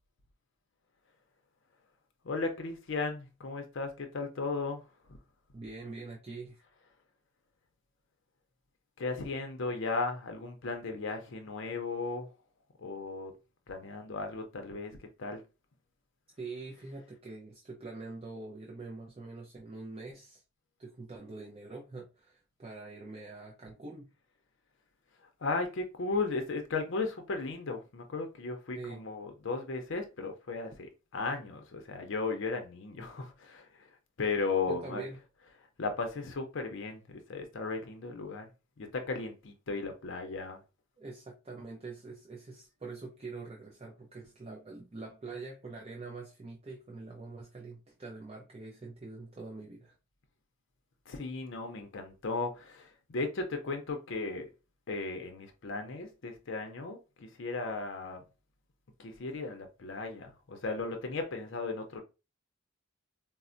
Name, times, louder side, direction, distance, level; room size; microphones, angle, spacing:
voice 1, 2.2-4.8 9.0-12.3 12.8-13.3 13.7-14.9 15.2-15.4 25.4-33.7 34.2-35.0 35.8-38.5 38.8-40.6 51.1-54.5 54.9-58.2 59.0-62.0, left 3 dB, 60° left, 0.5 m, -36 dB
voice 2, 5.5-6.6 16.4-20.4 20.8-24.1 28.7-29.0 34.7-35.2 41.0-50.0, right 3 dB, 30° right, 0.5 m, -44 dB
4.1 x 2.0 x 2.5 m
head